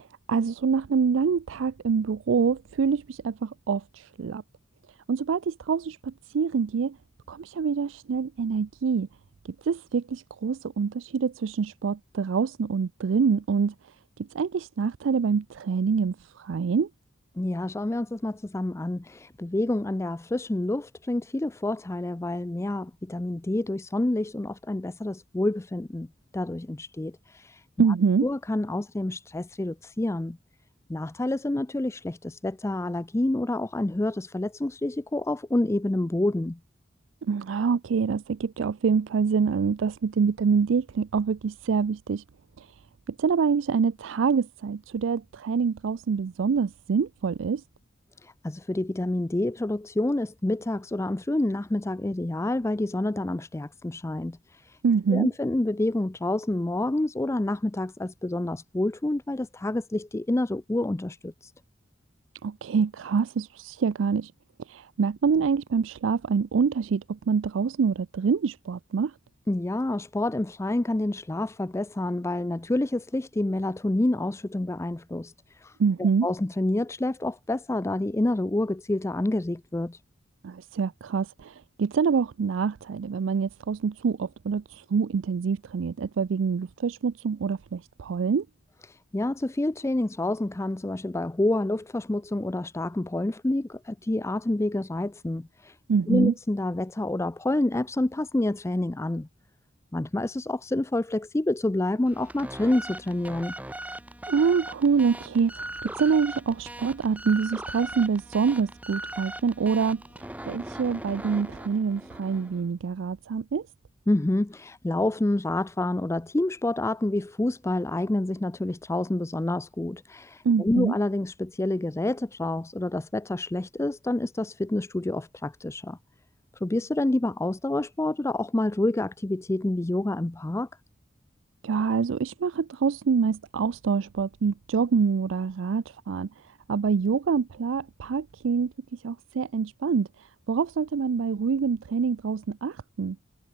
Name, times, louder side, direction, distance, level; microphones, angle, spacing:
voice 1, 0.0-4.4 5.1-7.0 7.3-9.1 9.6-13.7 14.3-16.9 27.8-28.3 37.2-42.2 42.6-42.7 43.1-47.6 54.8-55.3 62.4-64.3 64.7-69.1 75.8-76.3 80.4-88.5 95.9-96.3 104.3-110.0 110.5-113.6 120.4-121.0 131.6-136.3 136.7-138.7 139.0-140.1 140.5-143.2, right 6 dB, 75° right, 0.4 m, -26 dB
voice 2, 17.4-26.1 26.3-27.6 28.2-30.4 30.9-36.6 48.2-54.8 55.1-61.5 69.5-80.0 88.9-95.8 96.1-99.3 99.9-103.5 114.1-126.0 126.6-130.7, left 1 dB, 15° left, 0.4 m, -28 dB
sound 1, 102.1-112.6, right 1 dB, 10° right, 1.5 m, -39 dB
head